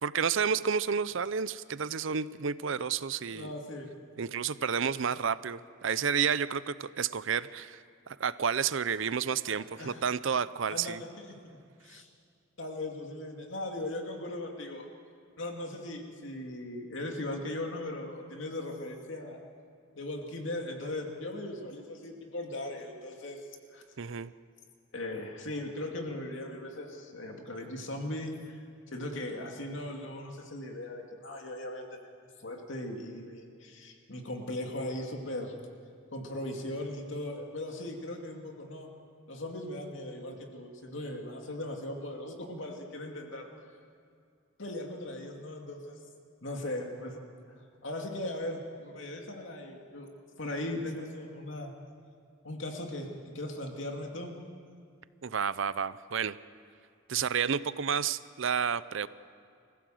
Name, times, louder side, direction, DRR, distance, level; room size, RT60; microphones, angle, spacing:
voice 1, 0.0-3.5 4.2-7.8 8.1-11.0 24.0-24.3 55.2-56.4 57.1-59.1, right 6 dB, 70° right, 16 dB, 0.6 m, -30 dB
voice 2, 3.3-3.9 9.5-10.0 10.6-11.4 11.8-12.1 12.6-14.9 15.4-19.4 19.9-23.4 23.7-23.8 24.9-28.7 28.9-32.0 32.4-35.5 36.1-38.9 39.3-43.5 44.6-46.0 46.4-47.2 47.8-50.1 50.4-51.7 52.4-54.3, left 1 dB, 65° left, 2 dB, 2.6 m, -38 dB
25.0 x 15.5 x 7.8 m, 2.4 s
head